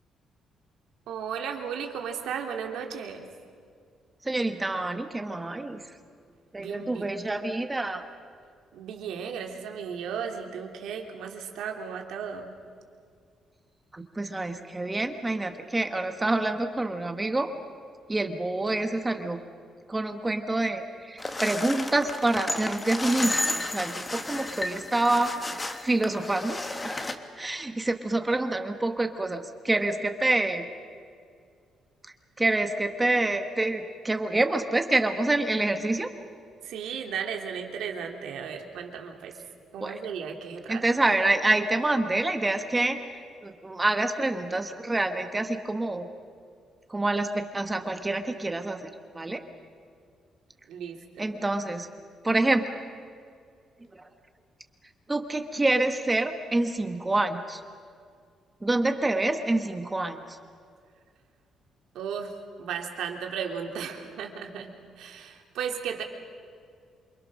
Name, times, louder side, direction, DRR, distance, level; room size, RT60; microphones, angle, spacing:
voice 1, 1.1-3.3 6.6-7.1 8.7-12.5 36.6-39.3 39.7-40.8 50.7-51.3 61.9-66.0, right 7 dB, 80° right, 3 dB, 2.9 m, -35 dB
voice 2, 4.2-5.8 6.5-8.1 13.9-17.5 18.1-19.4 19.9-25.3 25.8-26.9 27.4-30.6 32.0-36.1 39.8-40.0 40.7-46.1 46.9-49.4 51.2-51.9 52.2-52.7 54.0-54.1 55.1-57.6 58.6-60.4, right 2 dB, 10° right, 7 dB, 1.2 m, -27 dB
sound 1, 21.2-27.2, left 2 dB, 15° left, 1.3 m, -32 dB
28.0 x 25.0 x 6.4 m, 2.2 s
cardioid pair, 170°, 0 cm